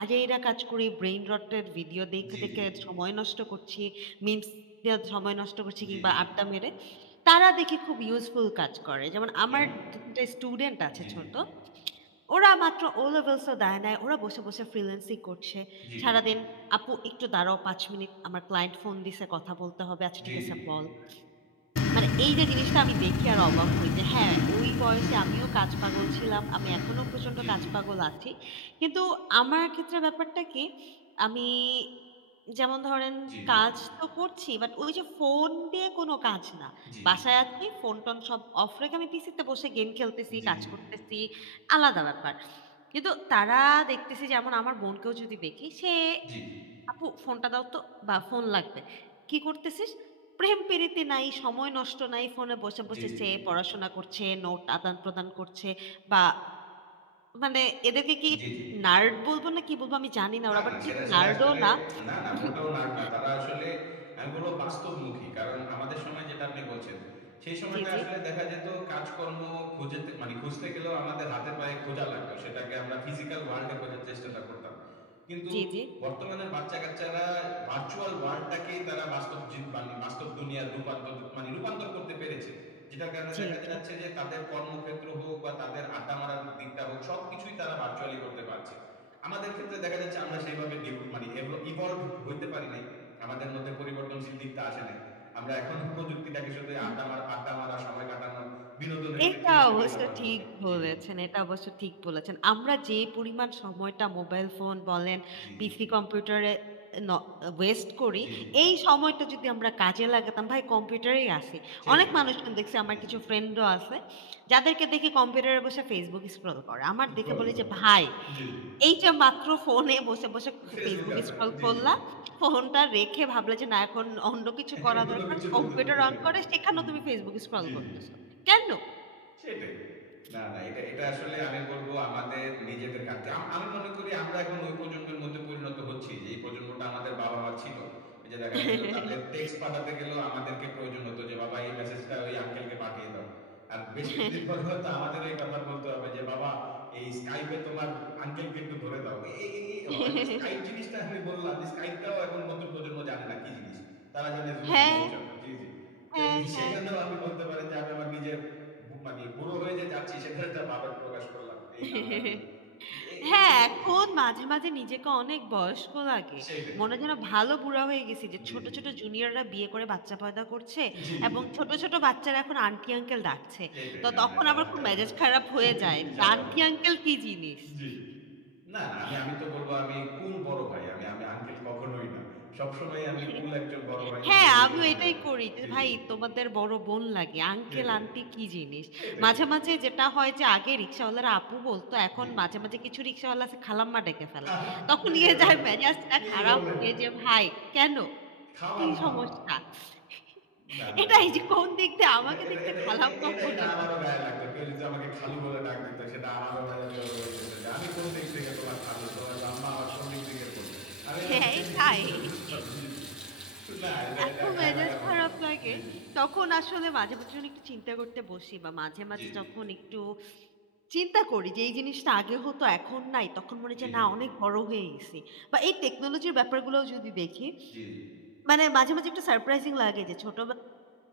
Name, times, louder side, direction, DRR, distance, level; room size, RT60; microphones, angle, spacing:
voice 1, 0.0-4.4 4.8-7.0 7.3-9.7 10.2-11.5 12.3-16.4 16.7-20.1 20.7-20.9 21.9-31.9 32.5-36.7 37.0-40.6 41.1-42.6 42.9-46.2 47.0-49.0 49.3-49.9 50.4-56.3 57.3-58.4 58.7-60.7 61.0-61.8 62.3-62.5 67.7-68.0 74.3-74.4 75.5-75.9 83.3-83.8 96.8-97.0 99.2-106.6 106.9-118.4 118.8-121.0 121.4-122.0 122.4-127.8 128.5-128.8 138.5-139.1 144.0-144.4 149.9-150.6 154.7-155.1 156.1-156.8 161.8-162.4 162.8-166.4 166.7-177.6 183.1-183.4 184.2-194.5 194.9-198.1 198.8-200.2 200.7-202.3 202.9-203.7 211.2-212.6 213.8-215.8 216.2-220.3 220.9-227.7 228.5-230.5, right 6 dB, 65° right, 14 dB, 0.7 m, -28 dB
voice 2, 2.2-2.6 5.8-6.1 9.5-9.8 10.9-11.2 15.8-16.1 20.2-20.6 27.3-27.7 33.3-33.6 36.9-37.1 40.3-40.7 46.2-46.5 52.9-53.2 58.3-58.6 60.5-67.0 67.4-74.7 75.3-75.6 76.0-82.5 82.9-88.8 89.2-92.8 93.2-95.0 95.3-98.5 98.8-100.9 105.3-105.7 108.2-108.5 111.8-112.1 112.9-113.1 117.2-117.5 118.3-118.6 120.6-121.8 124.7-126.3 126.7-126.9 127.5-127.9 129.4-129.8 130.3-137.9 138.2-143.2 143.7-146.7 146.9-153.8 154.1-155.7 156.2-158.4 158.8-162.4 162.9-163.9 166.4-166.8 168.4-168.7 170.9-171.4 173.7-175.3 175.6-176.5 177.6-178.0 178.6-182.2 182.5-185.1 185.6-185.9 187.7-188.0 189.0-189.3 192.1-192.3 194.4-194.7 195.0-195.6 196.2-196.8 198.5-199.2 200.6-201.1 202.2-210.7 211.0-215.3 215.6-216.0 219.1-219.3 223.7-224.0 227.7-228.0, right 1 dB, 35° right, -1 dB, 5.2 m, -36 dB
sound 1, 21.8-28.2, left 4 dB, 65° left, 0.6 m, -29 dB
Water tap faucet / Bathtub (filling or washing), 205.8-205.9 206.4-218.8 219.4-219.5 220.0-220.1, right 1 dB, 5° right, 1.1 m, -46 dB
29.0 x 12.5 x 9.4 m, 2.5 s
head